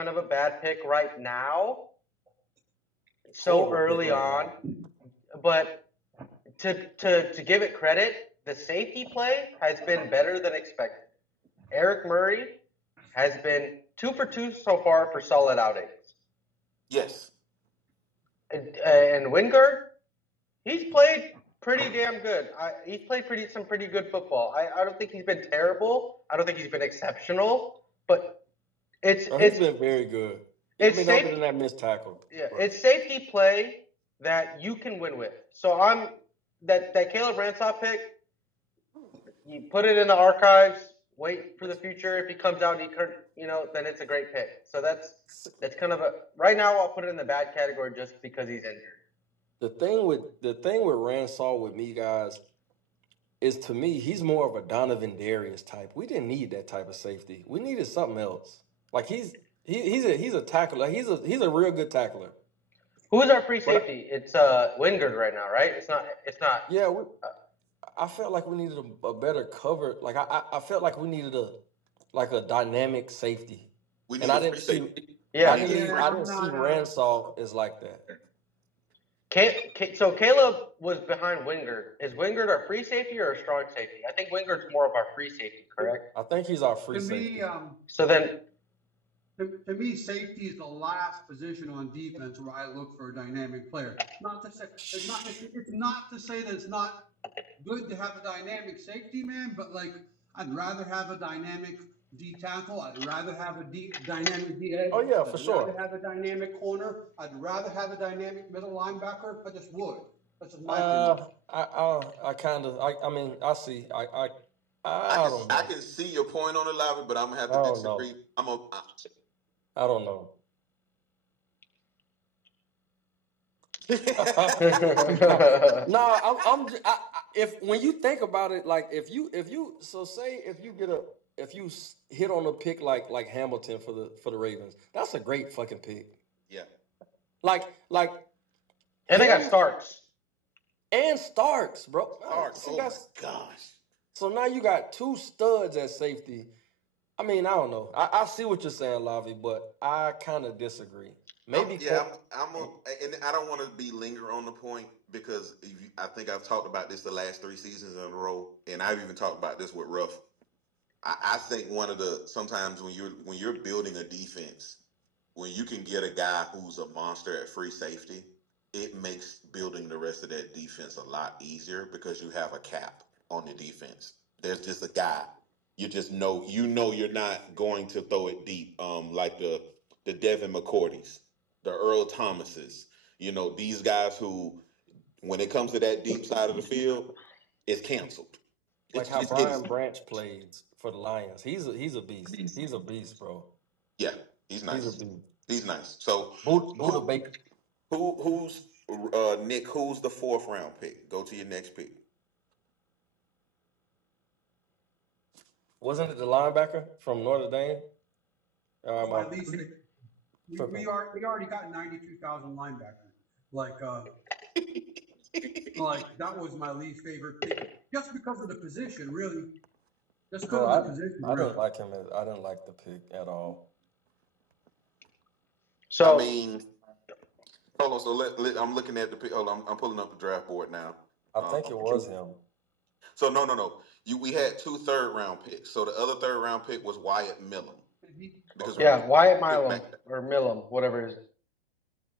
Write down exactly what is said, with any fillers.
kind of a bad pick right now, so oh, early on. But to to to give it credit, the safety play has been better than expected. Eric Murray has been two for two so far for solid outings. Yes. And, and Wingard, he's played pretty damn good. I, he's played pretty some pretty good football. I, I don't think he's been terrible. I don't think he's been exceptional. But it's oh, it's he's been very good. He's it's been safe, other than that missed tackle. Yeah, but. It's safety play that you can win with. So I'm that that Caleb Ransaw pick. You put it in the archives. Wait for the future. If he comes out, and he you know, then it's a great pick. So that's that's kind of a right now. I'll put it in the bad category just because he's injured. The thing with the thing with Ransaw with me, guys, is to me he's more of a Donovan Darius type. We didn't need that type of safety. We needed something else. Like he's he, he's a he's a tackler. He's a he's a real good tackler. Who is our free safety? But, it's uh Wingard right now, right? It's not. It's not. Yeah. We, uh, I felt like we needed a, a better cover. Like I, I, I felt like we needed a, like a dynamic safety. We and I didn't see. Safety. Yeah, I didn't, yeah. I didn't see Ransaw as like that. K, K, so Caleb was behind Wingard. Is Wingard our free safety or a strong safety? I think Wingard's more of our free safety, correct? I think he's our free to safety. Me, um, so then, to, to me, safety is the last position on defense where I look for a dynamic player. Not to say it's not. It's not to say that it's not good to have a dynamic safety man, but like I'd rather have a dynamic D tackle. I'd rather have a deep dynamic D edge. Oh yeah, for I'd sure. I'd rather have a dynamic corner. I'd rather have a dynamic middle linebacker. I just would. That's just my uh, opinion. I I, I kind of I, I mean I see I I I, I, can, don't know. I can see your point on it, Lavi, but I'm gonna have to I disagree. Know. I'm a. I don't know. no, I'm. I'm I, if when you think about it, like if you if you so say if you get a if you hit on a pick like like Hamilton for the for the Ravens, that's a great fucking pick. Yeah. Like like. And they got Starks. And Starks, bro. Starks. Oh, oh gosh. So now you got two studs at safety. I mean, I don't know. I, I see what you're saying, Lavi, but I kind of disagree. Maybe. Um, yeah, I'm, I'm a, and I don't want to be linger on the point because if you, I think I've talked about this the last three seasons in a row, and I've even talked about this with Ruff. I, I think one of the sometimes when you're when you're building a defense, when you can get a guy who's a monster at free safety, it makes building the rest of that defense a lot easier because you have a cap on the defense. There's just a guy. You just know you know you're not going to throw it deep, um, like the the Devin McCourtys, the Earl Thomases. You know, these guys who, when it comes to that deep side of the field, it's canceled. Like it's, how it's, Brian it's, Branch played for the Lions. He's a, he's a beast. He's a beast, bro. Yeah, he's nice. He's, a beast. He's nice. So who, who, Baker. who who's uh, Nick? Who's the fourth round pick? Go to your next pick. Wasn't it the linebacker from Notre Dame? Um, At least we, we, are, we already got ninety-two thousand linebackers. Like, uh, like that was my least favorite pick, just because of the position, really. Just because no, of the I, position. I really. didn't like him. I didn't like the pick at all. So I mean, hold on. So let, let I'm looking at the pick. Hold on, I'm, I'm pulling up the draft board now. I um, think it was him. So no, no, no. You we had two third round picks. So the other third round pick was Wyatt Millam. Because yeah, Wyatt Millam or Millam, whatever it is.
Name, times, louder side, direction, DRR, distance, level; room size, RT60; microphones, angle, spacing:
voice 1, 0.0-1.7 3.3-4.5 5.3-5.7 6.6-8.1 8.5-10.9 11.7-12.5 13.1-13.7 14.0-15.9 18.5-19.8 20.7-21.2 21.6-26.0 26.3-27.6 28.1-28.2 29.0-29.5 30.8-31.2 32.3-33.7 34.2-36.1 36.6-38.0 39.5-40.9 41.2-44.5 44.7-45.0 45.6-48.1 48.4-49.0 63.1-66.6 75.3-75.6 79.3-85.5 85.8-86.0 87.9-88.3 124.6-125.8 139.1-140.0 152.6-152.7 217.4-217.7 225.9-226.2 238.8-239.8 240.1-241.2, left 2 dB, 5° left, 8 dB, 2.6 m, -25 dB
voice 2, 3.4-4.5 29.3-30.4 30.8-32.2 32.5-32.6 39.0-39.1 45.4-45.5 49.6-52.4 53.4-58.6 58.9-59.3 59.7-62.3 63.7-63.8 66.7-67.1 68.0-71.5 72.1-73.6 74.2-74.9 75.4-78.0 86.1-87.2 94.8-95.4 104.9-105.7 110.7-114.3 114.8-115.6 117.5-118.0 119.8-120.2 124.2-124.5 125.1-125.4 125.9-131.0 131.4-136.0 137.4-137.6 137.9-138.1 139.1-139.5 140.9-143.0 144.1-146.4 147.2-151.1 151.5-152.0 188.9-193.4 194.7-195.2 196.5-197.2 205.8-207.8 208.8-209.2 210.6-210.8 220.5-220.9 221.2-222.6 222.9-223.5 231.3-232.3 238.6-238.9, right 13 dB, 50° right, 9 dB, 1.5 m, -29 dB
voice 3, 16.9-17.3 74.1-74.8 75.4-76.0 78.1-78.2 115.1-117.7 118.0-118.8 123.9-125.0 126.1-126.5 136.5-136.7 142.3-142.9 143.2-143.7 151.5-160.2 161.0-164.7 165.4-168.3 168.7-172.9 173.3-174.1 174.4-175.3 175.8-179.6 180.1-181.2 181.6-182.8 183.2-184.5 184.9-187.1 187.7-188.2 188.9-189.6 192.3-192.6 194.0-194.2 194.5-195.0 195.5-197.0 197.9-198.6 198.9-201.9 209.5-209.6 214.6-214.7 215.3-215.6 226.0-226.6 227.8-230.9 231.4-231.6 231.9-232.0 233.0-233.7 234.1-237.7 238.6-238.8 239.5-239.8, right 7 dB, 75° right, 8 dB, 2.7 m, -32 dB
voice 4, 75.6-76.8 85.8-85.9 86.9-87.7 89.4-93.9 94.2-96.9 97.6-100.0 100.3-101.8 102.1-105.0 105.4-110.0 110.4-111.1 208.9-209.6 210.5-212.9 213.5-214.0 215.8-217.5 217.9-219.4 220.3-221.5 238.0-238.4, right 4 dB, 10° right, -4 dB, 3.7 m, -36 dB
23.0 x 22.0 x 2.6 m, 0.38 s
hypercardioid pair, 125°, 32 cm